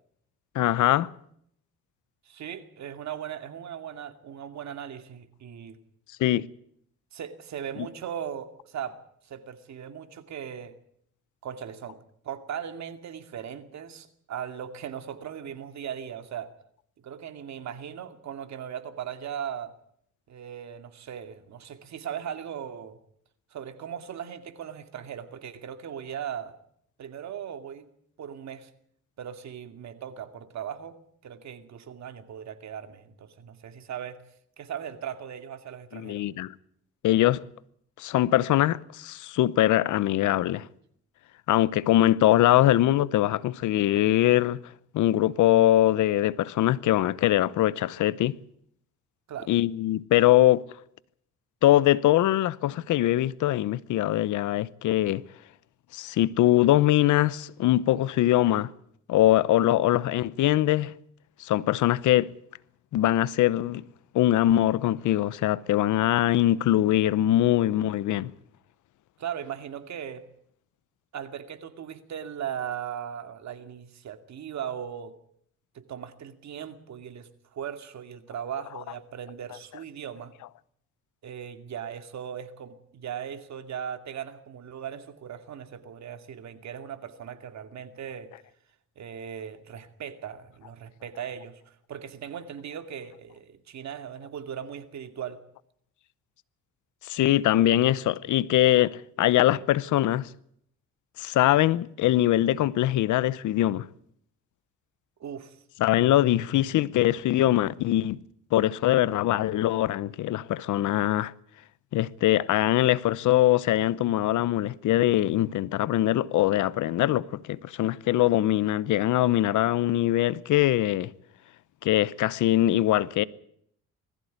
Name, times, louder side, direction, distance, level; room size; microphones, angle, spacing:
voice 1, 0.5-1.1 6.2-6.5 35.9-36.5 37.0-37.4 38.0-40.6 41.5-44.6 44.9-48.4 49.5-50.6 51.6-55.2 55.9-58.7 59.1-60.9 61.4-62.3 62.9-63.8 64.1-68.3 97.0-100.3 101.2-103.9 105.8-108.2 108.5-111.3 111.9-121.1 121.8-123.2, left 14 dB, 80° left, 0.8 m, -22 dB
voice 2, 2.3-5.8 7.1-9.0 9.3-10.7 11.4-12.0 12.2-16.5 17.0-19.7 20.3-23.0 23.5-26.6 27.0-27.9 28.2-28.7 29.2-31.0 31.2-34.2 34.6-36.2 49.3-49.6 69.2-70.2 71.1-75.2 75.7-80.3 81.2-88.3 89.0-95.4 105.2-105.6, right 8 dB, 65° right, 2.4 m, -38 dB
20.5 x 14.5 x 9.5 m
cardioid pair, 90°, 30 cm